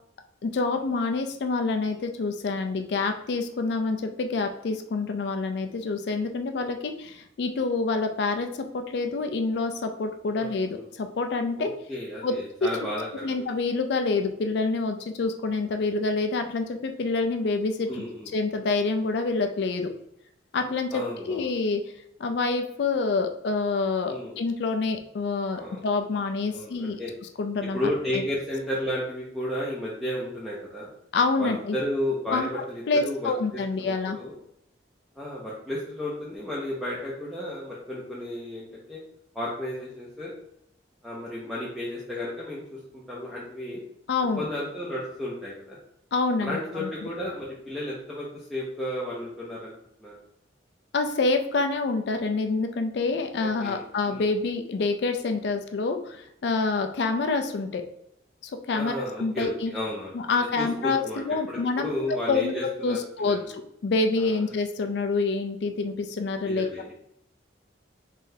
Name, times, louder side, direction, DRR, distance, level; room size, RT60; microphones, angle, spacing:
voice 1, 0.4-11.7 12.2-12.3 12.6-12.7 13.1-18.0 18.3-19.9 20.5-21.8 22.2-28.2 31.1-31.8 32.3-34.2 44.1-44.5 46.1-47.1 50.9-57.8 58.4-59.7 60.1-61.9 62.3-66.9, left 3 dB, 65° left, 6 dB, 0.4 m, -27 dB
voice 2, 11.6-13.4 17.9-18.3 20.9-21.5 24.1-24.4 25.5-25.8 26.5-27.1 27.7-30.9 31.4-34.4 35.2-39.0 39.3-40.4 41.0-43.8 44.4-45.8 46.4-49.7 50.0-50.1 53.4-54.3 58.7-60.1 60.6-61.2 61.5-63.5 64.2-64.4 66.4-66.9, left 1 dB, ahead, -6 dB, 0.5 m, -33 dB
3.9 x 3.2 x 2.7 m, 0.76 s
head